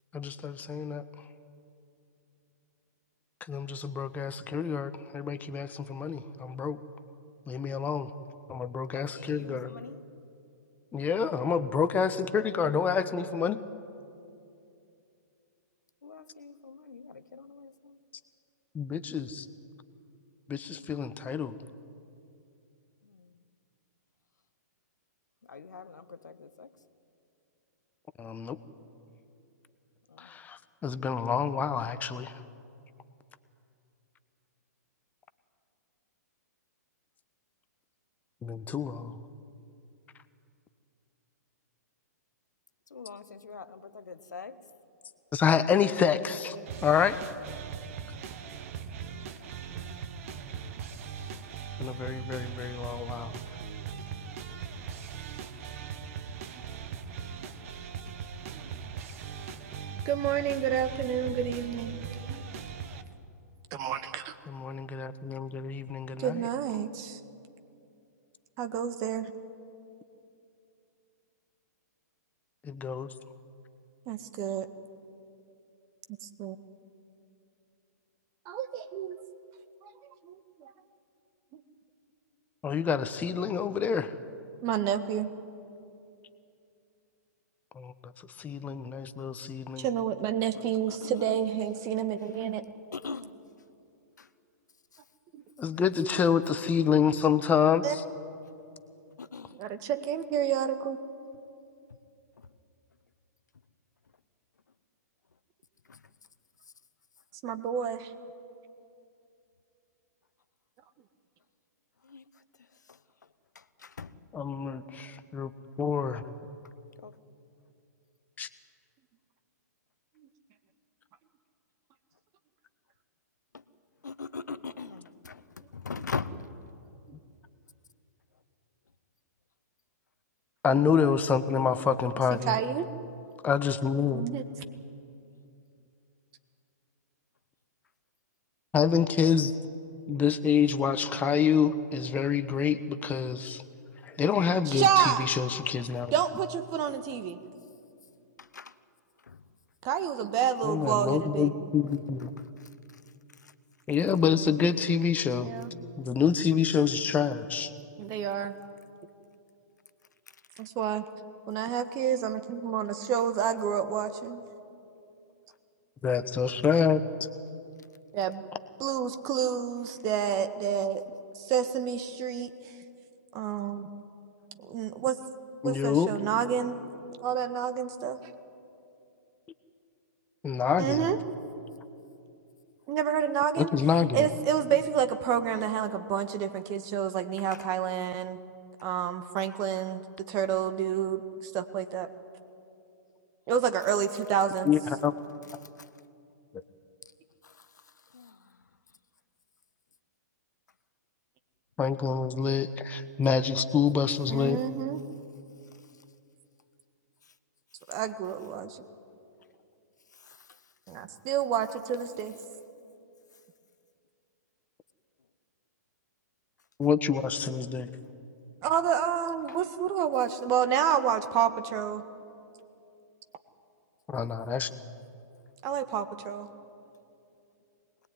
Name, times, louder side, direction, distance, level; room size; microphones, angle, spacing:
voice 1, 0.1-1.0 3.4-6.8 7.5-8.1 8.5-9.7 10.9-13.6 18.7-19.5 20.5-21.6 28.2-28.6 30.2-32.3 38.4-39.2 45.3-46.6 46.8-47.2 51.8-53.4 64.5-66.5 72.6-73.1 82.6-84.1 87.7-88.1 88.4-89.9 95.6-98.0 114.3-116.2 118.4-118.5 130.6-132.6 133.4-134.3 138.7-139.5 140.1-143.6 144.0-146.1 150.6-152.3 153.9-155.5 156.0-157.7 166.0-167.0 175.6-176.1 180.4-181.1 183.6-184.3 194.6-195.1 201.8-204.6 216.8-217.9 224.1-224.7, left 7 dB, 15° left, 1.1 m, -27 dB
voice 2, 8.9-10.0 16.0-18.0 23.0-23.4 25.5-26.8 30.1-30.3 42.9-44.6 90.5-91.4 92.9-93.3 94.2-94.3 94.9-95.0 99.2-99.6 102.4-102.5 105.9-106.0 112.0-113.0 113.5-114.2 117.0-117.2 123.5-123.6 124.0-126.5 148.4-148.8 149.2-149.5 150.7-151.2 152.2-153.0 153.3-153.5 160.3-160.6 185.5-185.7 187.4-187.7 195.6-195.9 197.4-198.7 205.7-206.0 207.2-207.3 207.9-208.0 210.1-210.6 210.9-211.0 219.5-219.6, left 5 dB, 80° left, 1.2 m, -43 dB
sound 1, 46.7-63.0, right 7 dB, 50° right, 1.6 m, -40 dB
voice 3, 60.1-62.4 63.7-64.4 66.2-67.2 68.6-69.3 74.1-74.7 76.4-76.6 78.5-79.2 79.8-80.3 80.6-80.7 81.5-81.6 84.6-85.3 89.8-92.6 95.3-95.4 97.8-98.0 99.6-101.0 107.4-108.1 132.5-132.9 134.1-134.4 144.7-145.4 146.1-147.4 149.8-151.7 155.3-155.7 158.0-158.6 160.6-161.1 161.5-164.4 168.1-168.4 168.8-171.0 171.4-172.7 173.3-173.9 174.7-175.2 175.6-176.8 177.2-178.2 180.8-181.2 182.9-183.7 184.1-188.4 188.8-190.0 190.3-192.1 193.5-194.7 204.3-205.0 207.9-208.8 210.9-212.3 218.6-222.0 225.6-226.5, right 9 dB, 35° right, 1.7 m, -29 dB
26.5 x 20.5 x 9.6 m
hypercardioid pair, 120°, 9 cm